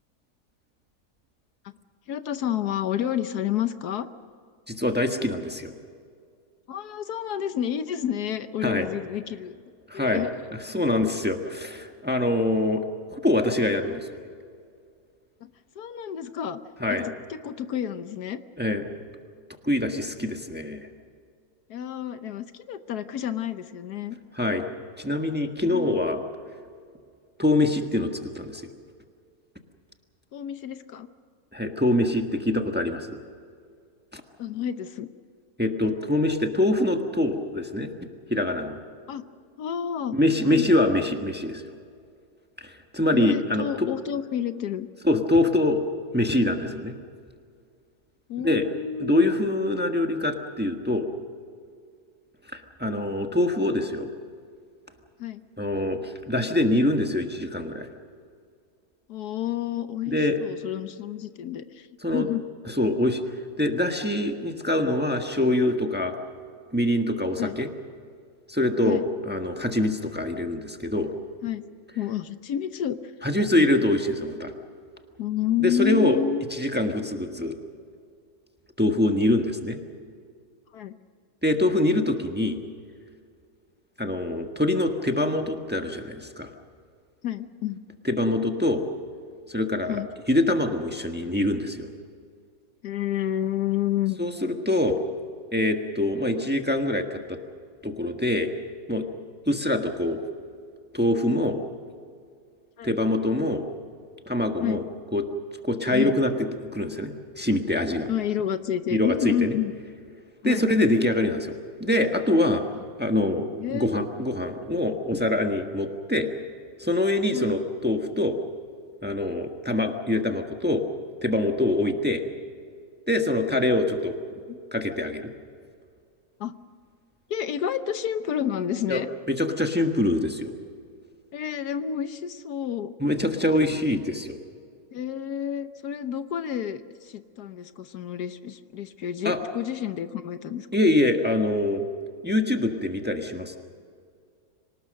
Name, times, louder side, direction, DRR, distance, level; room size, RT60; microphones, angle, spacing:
voice 1, 2.1-4.1 6.7-9.6 9.9-10.5 10.8-11.1 15.4-15.5 15.8-16.6 16.9-17.0 17.3-18.4 21.7-24.2 25.7-26.1 30.3-31.1 34.4-35.1 39.1-39.2 39.6-40.2 40.4-40.7 43.1-44.9 48.3-49.3 55.2-55.4 59.1-61.9 62.1-62.4 67.4-67.6 68.8-69.0 71.4-71.6 71.9-73.1 73.5-73.7 75.2-76.5 80.7-80.9 87.2-87.8 89.9-90.1 92.8-94.2 102.8-103.0 104.6-104.8 105.9-106.1 108.1-109.7 110.4-110.7 113.6-114.1 117.3-117.5 124.5-124.6 126.4-126.5 127.3-129.1 131.3-132.9 134.9-140.7, left 10 dB, 80° left, 11 dB, 1.4 m, -30 dB
voice 2, 4.7-5.7 8.6-8.9 9.9-10.3 10.6-14.1 16.8-17.0 18.6-18.8 19.6-20.9 24.3-24.6 25.0-26.2 27.4-28.6 31.5-33.2 34.1-34.2 35.6-37.9 38.3-38.7 40.1-41.7 42.6-43.9 45.0-45.8 46.1-47.0 48.4-48.7 49.0-51.1 52.5-54.1 55.6-57.9 60.1-60.4 62.0-62.3 62.8-63.2 63.6-66.1 66.7-67.7 68.5-71.1 73.2-74.5 75.6-76.2 76.5-77.5 78.8-79.8 81.4-82.6 84.0-86.5 88.0-88.8 89.5-90.0 90.3-91.9 94.2-95.0 95.5-97.4 97.8-98.5 98.9-99.0 99.5-100.2 100.9-101.6 102.8-103.6 104.3-104.8 105.1-105.2 105.6-106.3 106.6-108.1 108.9-109.5 110.4-112.6 113.0-116.3 116.8-118.4 119.0-120.8 121.2-122.2 123.1-124.2 124.7-125.3 128.9-129.0 129.4-130.5 133.0-134.4 139.2-139.4 140.7-141.8 142.2-143.6, left 1 dB, 5° right, 4 dB, 1.3 m, -24 dB
24.5 x 19.0 x 6.5 m, 2.2 s
omnidirectional pair, 1.7 m